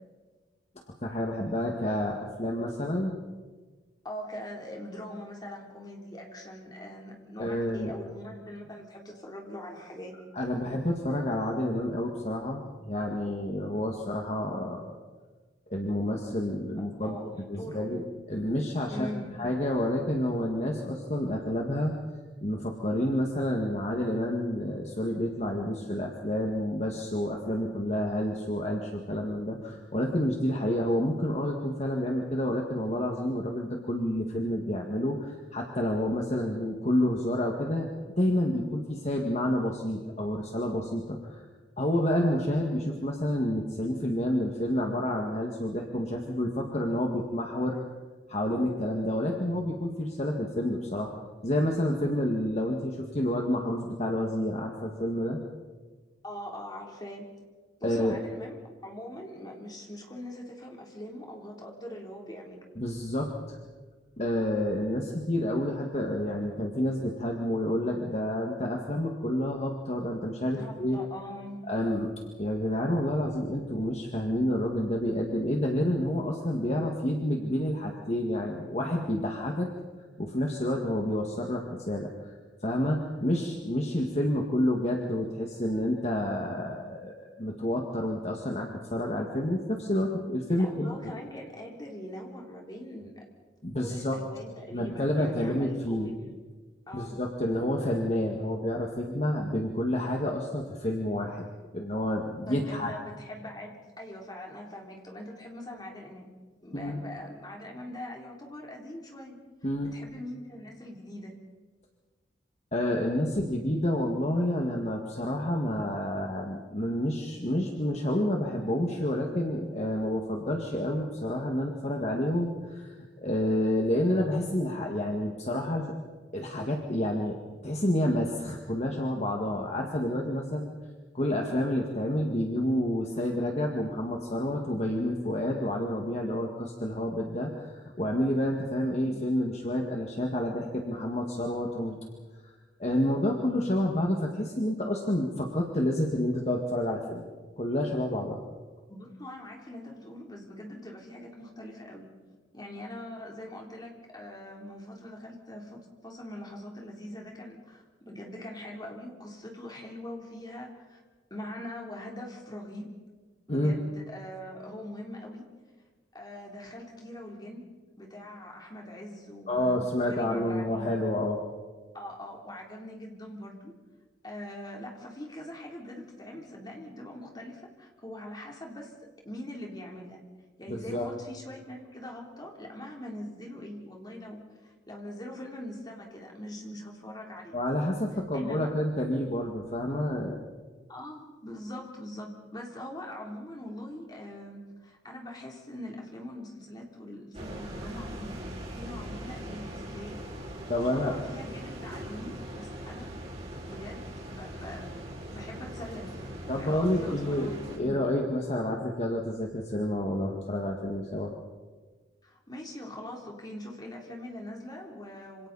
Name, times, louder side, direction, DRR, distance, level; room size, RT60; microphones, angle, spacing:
voice 1, 1.0-3.2 7.4-7.9 10.3-15.0 15.7-17.2 17.5-19.1 19.4-22.0 22.4-37.9 38.2-41.4 41.8-47.8 48.3-51.1 51.4-55.4 57.8-58.2 62.8-63.6 64.2-71.0 71.7-72.1 72.4-79.7 80.2-82.3 82.6-90.9 93.6-94.2 94.7-96.1 96.9-101.4 101.7-102.9 106.7-107.0 109.6-110.0 112.7-125.9 126.3-130.7 131.1-142.0 142.4-142.5 142.8-147.2 147.6-148.4 163.5-163.8 169.5-171.4 180.7-181.1 187.5-190.4 200.7-201.1 206.5-207.5 207.8-211.3, left 1 dB, 40° left, 1 dB, 2.0 m, -29 dB
voice 2, 4.0-10.1 16.7-18.0 18.9-19.4 56.2-57.3 57.8-58.6 58.8-62.6 70.5-71.6 90.5-93.1 93.8-96.2 96.9-97.2 102.5-106.3 106.6-109.4 109.8-111.4 148.9-152.1 152.5-161.0 161.3-162.9 163.5-165.5 166.1-167.7 168.0-170.9 171.9-173.7 174.2-178.9 179.3-180.2 180.6-187.6 188.3-188.7 190.9-198.4 198.7-200.2 200.8-203.2 203.6-205.0 205.3-207.9 212.2-215.5, left 1 dB, 25° left, 0 dB, 3.6 m, -42 dB
sound 1, 197.3-207.8, equal, 35° right, 4.9 m, -41 dB
27.0 x 27.0 x 4.2 m, 1.4 s
head